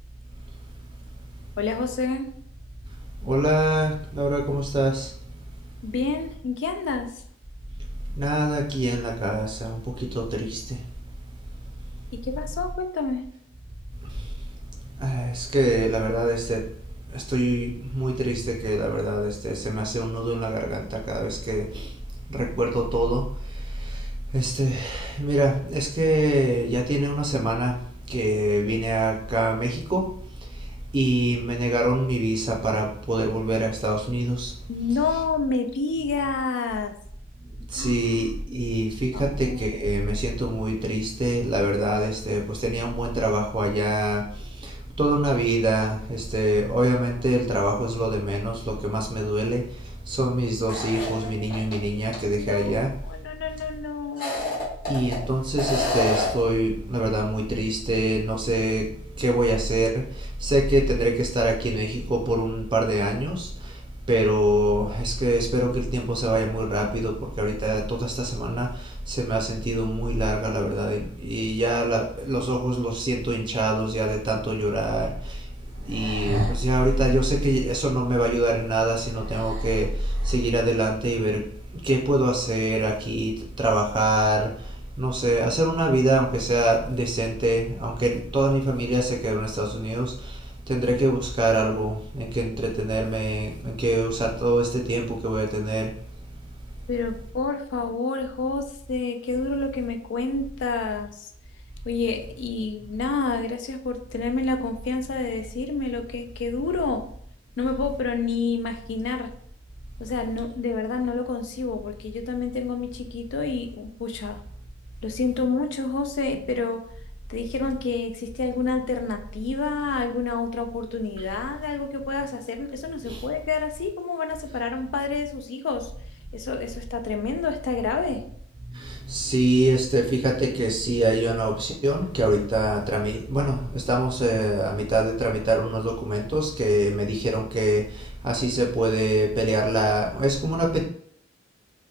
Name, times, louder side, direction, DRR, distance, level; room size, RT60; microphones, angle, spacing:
voice 1, 1.6-2.3 5.8-7.2 12.1-13.2 34.7-37.0 37.7-38.2 39.1-39.7 52.3-54.3 96.9-101.3 101.9-107.0 107.6-109.3 110.0-114.4 115.0-116.9 117.3-125.9 126.3-128.2, left 4 dB, 65° left, 6 dB, 0.3 m, -28 dB
voice 2, 3.2-5.1 8.2-10.8 15.0-16.6 17.1-21.9 22.3-23.2 23.9-24.0 24.3-27.8 28.1-30.1 30.9-34.5 37.7-44.2 44.6-44.7 45.0-49.6 50.1-52.9 54.9-58.9 59.2-63.7 64.1-75.4 75.8-79.9 80.2-81.4 81.8-83.3 83.6-84.5 85.0-90.4 90.7-95.9 123.1-123.2 128.7-140.8, right 1 dB, 25° right, 2 dB, 0.4 m, -24 dB
sound 1, 50.7-51.7 52.1-52.2 54.0-55.2 55.6-56.5, left 2 dB, 50° left, 1.0 m, -27 dB
sound 2, 75.5-81.0, right 1 dB, 85° right, 0.5 m, -36 dB
2.8 x 2.1 x 2.3 m, 0.62 s
head